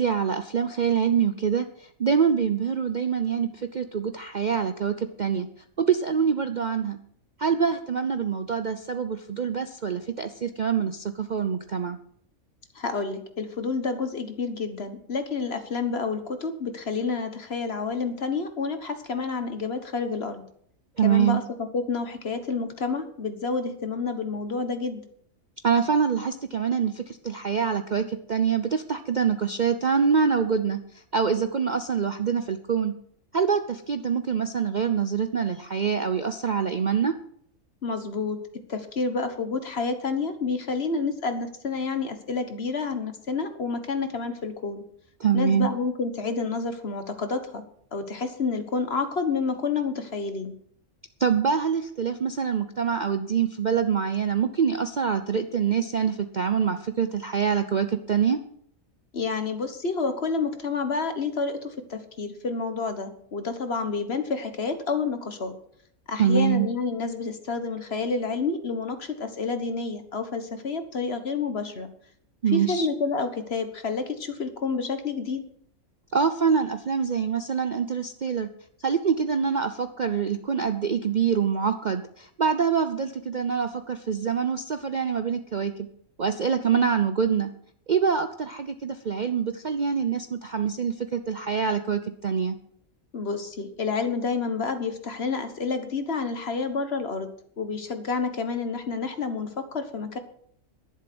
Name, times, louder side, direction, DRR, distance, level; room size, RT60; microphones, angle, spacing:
voice 1, 0.0-5.5 5.8-7.0 7.4-12.0 21.0-21.4 25.6-32.9 33.3-37.1 45.2-45.7 51.2-58.4 66.2-66.7 72.4-72.9 76.1-78.5 78.8-85.9 86.2-87.5 87.9-92.6, right 7 dB, 45° right, 8 dB, 0.6 m, -25 dB
voice 2, 12.7-20.4 21.0-25.0 37.8-38.4 38.7-44.8 45.3-47.6 47.9-50.5 59.1-65.5 66.1-71.9 72.5-75.4 93.1-97.3 97.6-100.2, left 4 dB, 50° left, 8 dB, 1.5 m, -29 dB
11.5 x 10.5 x 6.1 m, 0.65 s
omnidirectional pair, 1.4 m